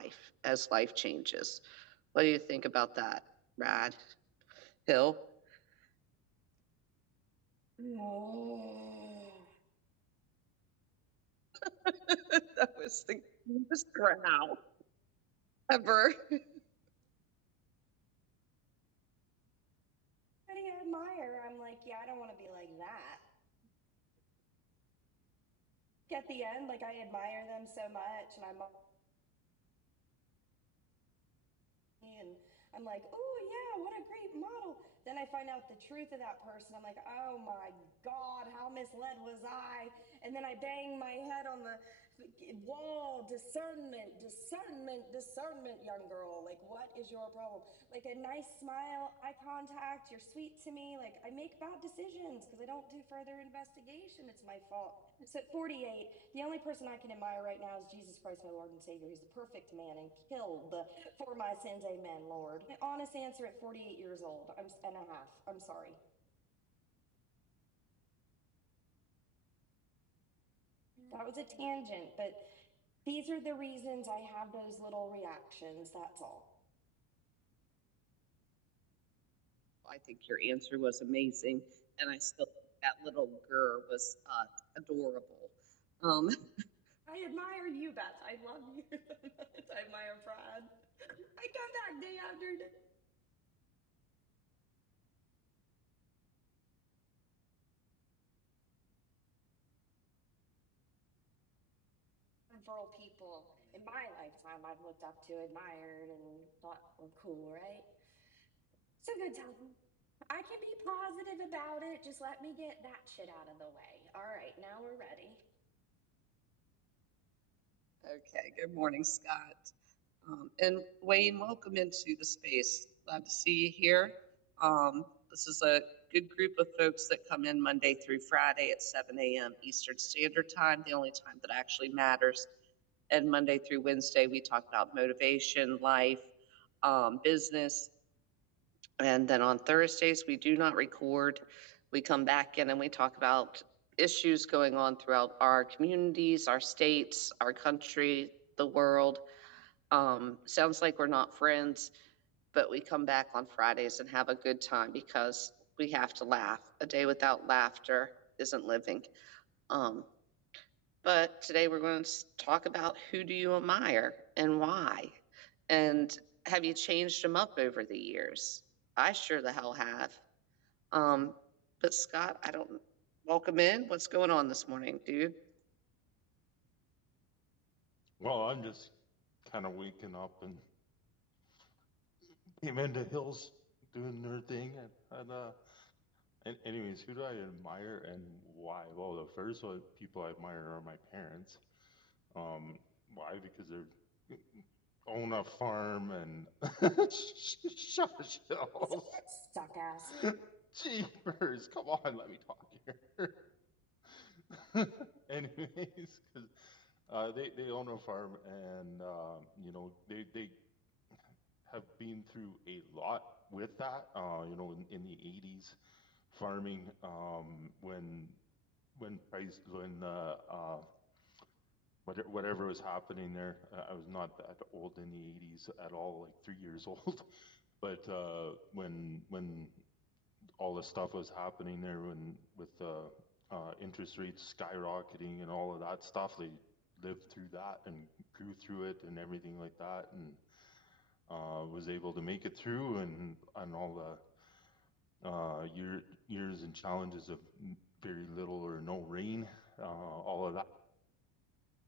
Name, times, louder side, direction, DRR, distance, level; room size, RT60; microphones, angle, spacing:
voice 1, 0.0-1.9 2.1-3.2 3.6-4.0 4.6-5.2 11.6-13.2 13.5-14.6 15.7-16.4 79.9-81.6 82.0-82.3 82.8-84.5 84.8-85.2 86.0-86.4 118.0-119.5 120.3-124.1 124.6-125.0 125.3-125.8 126.1-132.4 133.1-136.2 136.8-137.9 139.0-143.6 144.0-148.3 148.6-151.9 152.5-155.5 155.8-158.1 158.4-159.4 159.7-160.0 160.5-160.6 161.0-165.1 165.4-168.6 169.0-170.1 170.9-171.3 171.8-172.8 173.3-175.3, right 22 dB, 70° right, 11 dB, 0.9 m, -33 dB
voice 2, 7.8-9.6 20.5-23.2 26.1-28.7 32.0-54.9 55.2-66.0 71.0-72.7 73.1-76.4 87.1-90.7 91.0-92.7 102.5-108.5 109.0-109.7 110.3-115.4 199.1-199.2 199.5-200.1, right 5 dB, 5° right, -3 dB, 3.3 m, -47 dB
voice 3, 178.2-178.9 179.5-180.6 181.6-181.7 182.2-182.3 182.6-183.5 183.9-185.9 186.4-192.8 193.1-193.9 194.3-194.6 195.1-199.0 200.0-200.4 200.7-202.4 202.7-202.8 203.2-203.3 204.0-204.9 205.3-210.5 211.2-211.3 211.7-213.2 213.5-218.3 219.0-220.9 221.3-221.4 222.1-229.7 230.6-233.1 233.5-236.6 237.0-238.1 238.3-244.7 245.2-246.0 246.3-247.8 248.0-250.6, left 3 dB, 10° left, 13 dB, 1.1 m, -43 dB
25.0 x 25.0 x 4.3 m, 0.75 s
cardioid pair, 145°, 45 cm